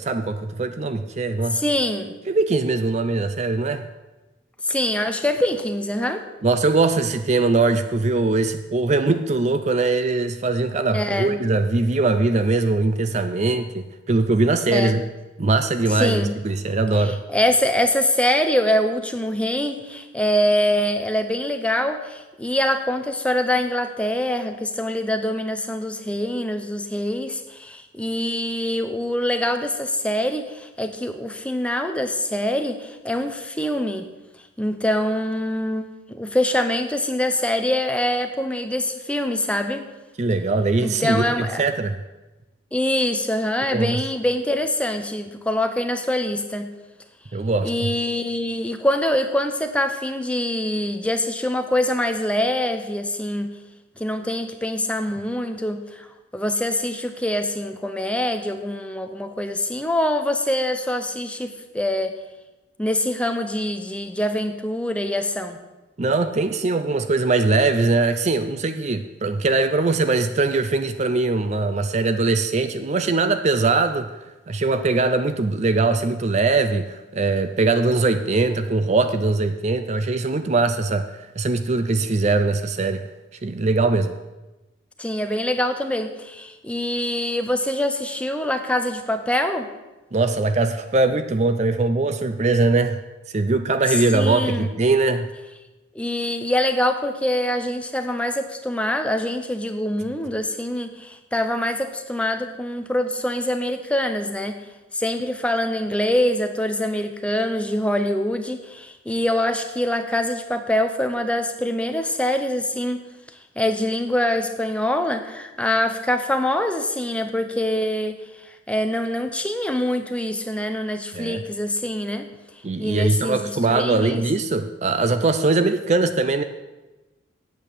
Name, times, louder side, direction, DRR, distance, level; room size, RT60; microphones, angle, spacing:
voice 1, 0.0-1.6 2.3-3.9 6.4-15.0 15.4-17.2 40.2-42.0 43.7-44.0 47.3-47.9 66.0-74.1 74.5-83.0 83.4-84.1 90.1-93.0 93.3-95.3 121.1-121.4 122.6-126.4, right 3 dB, 35° right, 10 dB, 0.4 m, -21 dB
voice 2, 1.5-2.2 4.6-6.2 10.9-11.4 14.7-15.0 15.9-16.4 17.0-34.1 34.6-39.8 40.8-41.6 42.7-46.7 47.6-53.5 54.0-56.1 56.3-62.2 62.8-65.6 85.0-89.7 93.9-94.7 95.9-104.6 104.9-113.0 113.6-122.3 122.8-124.3, left 1 dB, 5° left, 7 dB, 0.6 m, -24 dB
8.8 x 7.9 x 6.8 m, 1.1 s
head